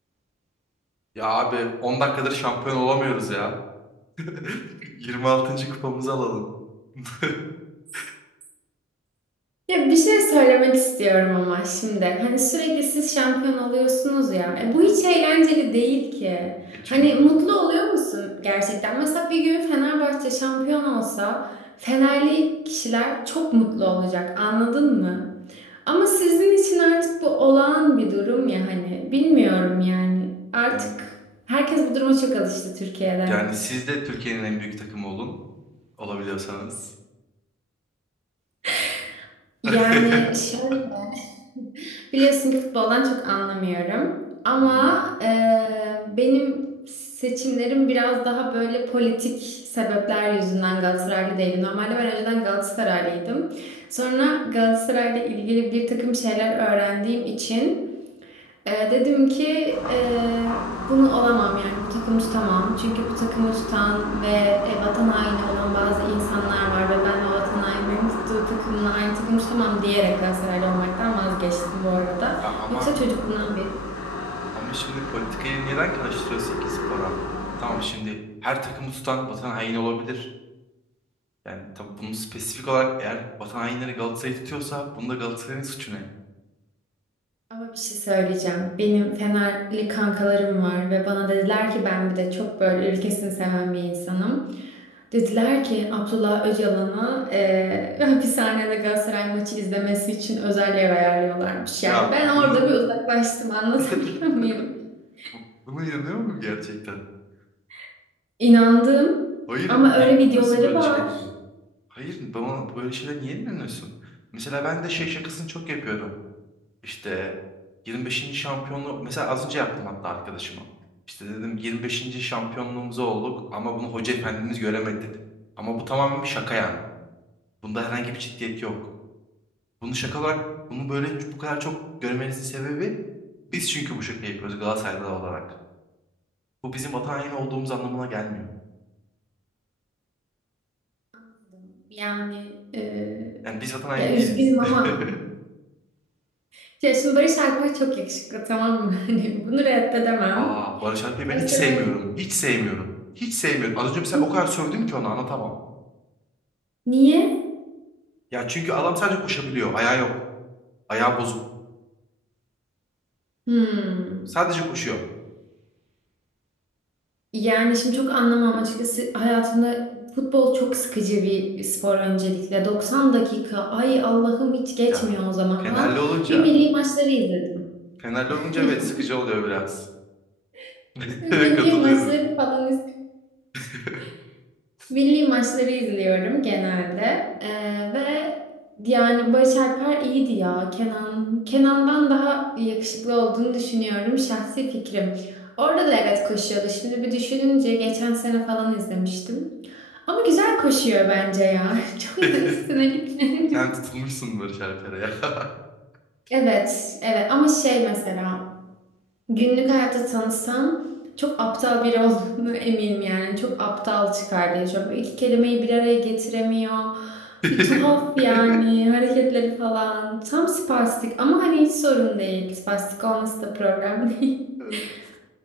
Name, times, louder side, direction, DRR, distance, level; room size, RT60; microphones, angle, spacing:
voice 1, 1.1-3.5 4.2-6.5 6.9-7.3 7.9-8.1 16.8-17.0 30.7-31.0 33.3-35.4 36.0-36.7 39.6-40.2 40.7-40.8 42.2-42.3 44.7-44.9 72.4-73.0 74.5-77.1 77.6-80.3 81.4-86.0 101.9-102.6 103.8-104.0 105.7-107.0 109.5-111.3 111.9-113.8 114.3-116.1 116.8-117.3 117.9-120.6 121.1-124.9 125.6-126.8 127.6-128.7 129.8-130.3 130.7-131.1 131.4-131.7 132.0-132.9 133.5-135.4 136.6-138.5 143.4-144.3 144.6-145.2 150.4-152.9 153.2-155.5 158.3-160.1 160.9-161.3 164.3-165.0 174.9-175.0 175.6-176.5 178.0-179.9 180.9-182.1 183.5-184.1 184.8-184.9 202.2-202.6 203.5-205.5 217.4-217.8 218.3-218.6 224.6-224.9, equal, ahead, 0 dB, 0.9 m, -27 dB
voice 2, 9.7-25.2 25.5-31.1 31.5-33.4 38.6-39.3 39.6-44.1 44.4-46.6 47.2-57.7 58.3-60.6 60.9-73.7 87.5-94.8 95.1-103.9 104.2-104.7 105.2-105.3 107.7-107.9 108.4-109.1 109.7-111.0 141.9-143.3 144.0-145.0 146.5-150.5 151.3-151.9 154.1-154.3 156.9-157.3 163.5-164.3 167.3-169.8 170.2-175.9 176.3-177.6 178.3-179.0 180.5-180.7 181.2-182.8 184.9-188.3 188.8-203.6 206.3-208.4 209.3-210.8 211.2-217.4 217.8-224.3 224.7-225.1, right 1 dB, 30° right, 1 dB, 0.6 m, -21 dB
sound 1, 59.7-77.8, left 2 dB, 85° left, 0.8 m, -30 dB
5.7 x 5.6 x 3.9 m, 1.0 s
head